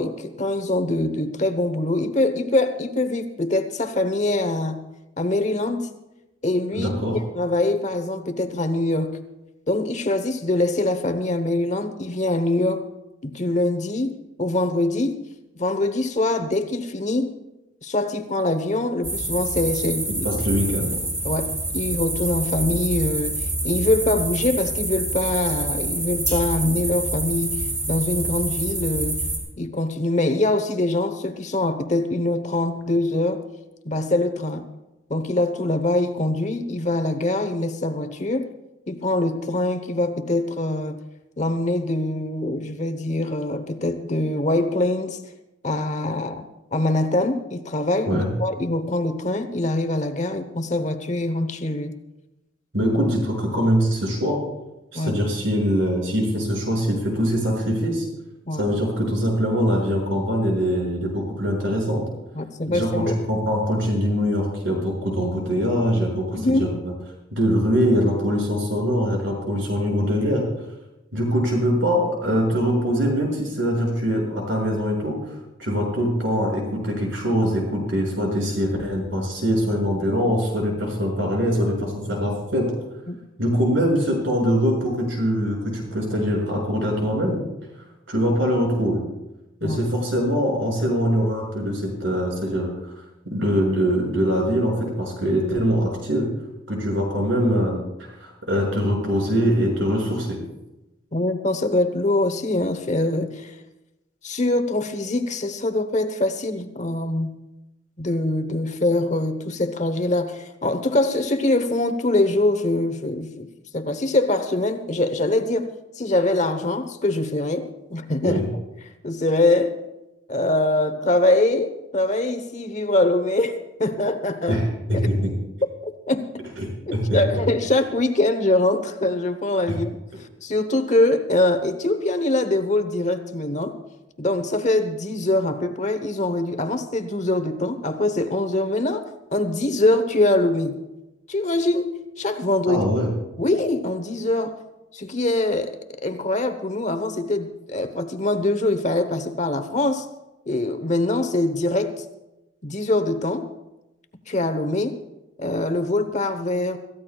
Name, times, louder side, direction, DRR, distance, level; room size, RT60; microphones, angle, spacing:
voice 1, 0.0-4.8 5.2-5.9 6.4-9.2 9.7-12.9 13.2-15.3 15.6-17.3 17.8-20.4 21.2-29.2 29.6-33.4 33.8-34.6 35.1-38.5 38.9-41.0 41.4-45.2 45.6-46.4 46.7-52.0 54.9-55.2 58.5-58.7 62.3-63.1 66.3-66.7 83.1-83.2 89.6-89.8 101.1-103.5 104.2-107.3 108.0-118.4 119.0-119.8 120.3-124.6 124.9-125.1 125.6-126.3 126.9-129.9 130.2-133.8 134.2-140.8 141.3-142.8 143.4-144.6 144.9-150.1 150.5-152.0 152.6-153.5 154.3-155.0 155.4-156.8, left 2 dB, 35° left, 9 dB, 1.0 m, -23 dB
voice 2, 6.7-7.2 20.2-20.9 48.1-48.3 52.7-54.4 54.9-58.0 58.6-62.0 62.7-66.9 67.3-70.4 71.1-75.3 75.6-82.7 83.4-87.4 88.1-89.1 89.6-92.7 93.2-96.3 96.7-100.4 118.2-118.4 124.5-125.3 126.6-127.4 142.7-143.1, equal, 70° right, 0 dB, 6.4 m, -23 dB
sound 1, 19.0-29.4, right 2 dB, 20° right, 3.9 m, -27 dB
26.5 x 15.0 x 2.4 m, 0.95 s
head